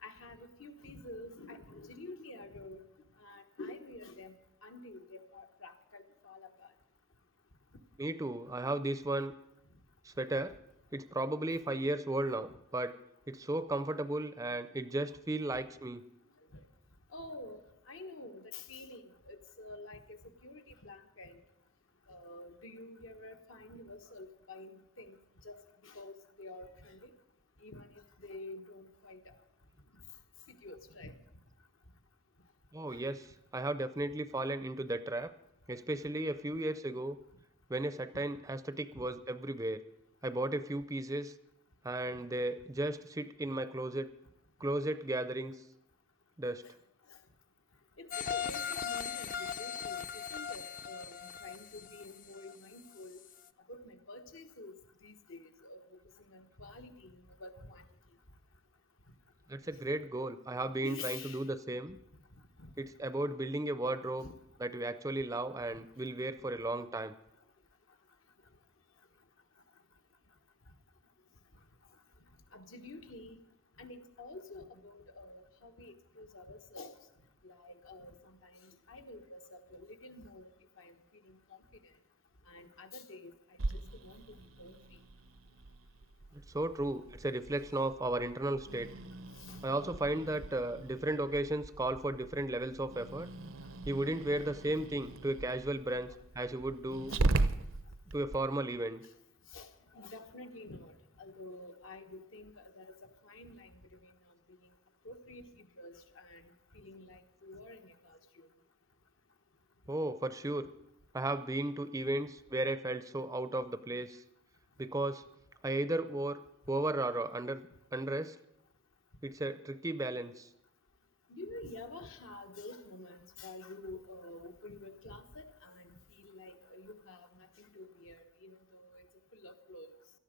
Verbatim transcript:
I have a few pieces I absolutely adore, and I wear them until they fa- practically fall apart. Me too. I have this one sweater. It's probably five years old now, but it's so comfortable and it just feels likes me. Oh, I know that feeling. It's uh, like a security blanket. Uh, do you ever find yourself buying things just because they are trendy, even if they don't quite fit your style? Oh, yes, I have definitely fallen into that trap, especially a few years ago when a certain aesthetic was everywhere. I bought a few pieces and they just sit in my closet closet gatherings dust. It's such a useful mindset these days, isn't it? Um, trying to be more mindful about my purchases these days, uh, focusing on quality over quantity. That's a great goal. I have been trying to do the same. It's about building a wardrobe that we actually love and will wear for a long time. Absolutely, and it's also about uh, how we express ourselves. Like uh, sometimes I will dress up a little more if I am feeling confident, and other days I just want to be comfy. It's so true. It's a reflection of our internal state. I also find that uh, different occasions call for different levels of effort. You wouldn't wear the same thing to a casual brunch as you would do to a formal event. Definitely not. Although I do think there is a fine line between uh, being appropriately dressed and feeling like you are in a costume. Oh, for sure. I have been to events where I felt so out of the place because I either wore over or under undressed. It's a tricky balance. Do you ever have those moments where you uh, open your closet and feel like you have nothing to wear, even though it's full of clothes?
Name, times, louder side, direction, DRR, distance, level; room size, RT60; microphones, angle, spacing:
voice 1, 0.0-2.8 3.2-4.3 4.6-6.7 15.4-15.6 16.5-16.6 17.1-21.4 22.1-25.2 25.4-27.1 27.6-29.3 30.5-31.1 32.9-33.0 48.0-53.2 53.7-54.7 55.0-55.8 56.3-57.8 60.8-61.5 64.2-64.4 72.5-73.4 73.8-77.0 77.4-80.5 80.8-80.9 81.2-81.4 82.5-83.3 84.0-84.8 89.4-89.6 94.3-94.5 96.1-96.2 97.1-97.2 99.5-99.7 99.9-104.1 105.0-105.4 105.8-108.5 121.3-129.0 129.3-129.9, left 2 dB, 75° left, 6 dB, 1.3 m, -49 dB
voice 2, 8.0-9.3 10.0-10.5 10.9-13.0 13.3-16.0 32.7-35.3 35.7-37.2 37.7-39.8 40.2-41.3 41.8-44.1 44.6-45.5 46.4-46.6 59.5-62.0 62.8-64.3 64.6-67.1 86.5-88.9 89.6-93.3 93.9-96.1 96.4-97.1 98.1-99.0 109.9-110.7 111.1-114.2 114.8-115.2 115.6-116.4 116.7-117.6 117.9-118.4 119.2-120.5, right 1 dB, 15° right, 13 dB, 0.5 m, -35 dB
sound 1, 48.1-52.9 53.3-53.4, left 8 dB, 40° left, 0.5 m, -39 dB
Growling, 83.6-98.4, right 2 dB, 75° right, 0.7 m, -39 dB
17.0 x 13.0 x 5.2 m, 0.84 s
head